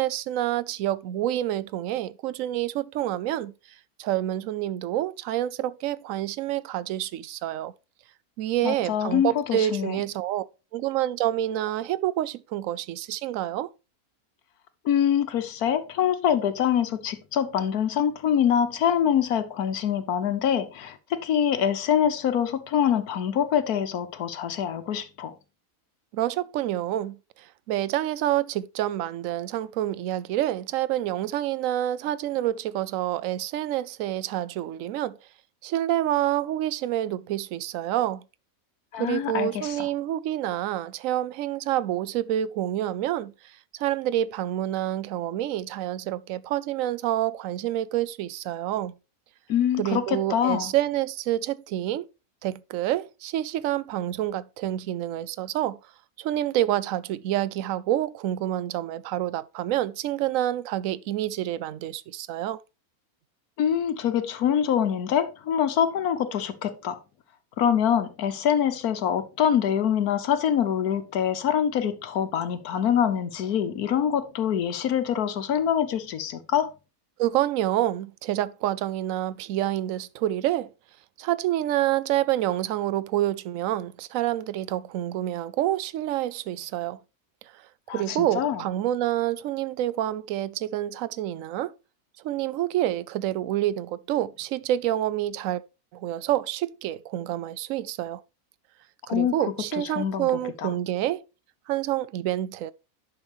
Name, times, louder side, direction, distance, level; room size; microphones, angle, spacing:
voice 1, 0.0-3.5 4.0-7.7 8.4-10.4 10.7-13.7 26.1-35.2 35.6-38.2 39.0-49.0 49.8-52.1 52.4-55.8 56.2-62.6 77.2-80.7 81.2-87.0 87.5-87.6 87.9-91.7 92.2-95.6 95.9-98.2 99.1-101.2 101.7-102.7, right 13 dB, 70° right, 0.9 m, -28 dB
voice 2, 8.6-10.0 14.8-25.3 38.9-39.9 49.5-50.7 63.6-67.0 67.6-76.7 87.9-88.6 99.1-99.3 99.8-100.3 100.6-100.7, left 9 dB, 85° left, 1.4 m, -25 dB
10.5 x 6.3 x 3.1 m
omnidirectional pair, 1.6 m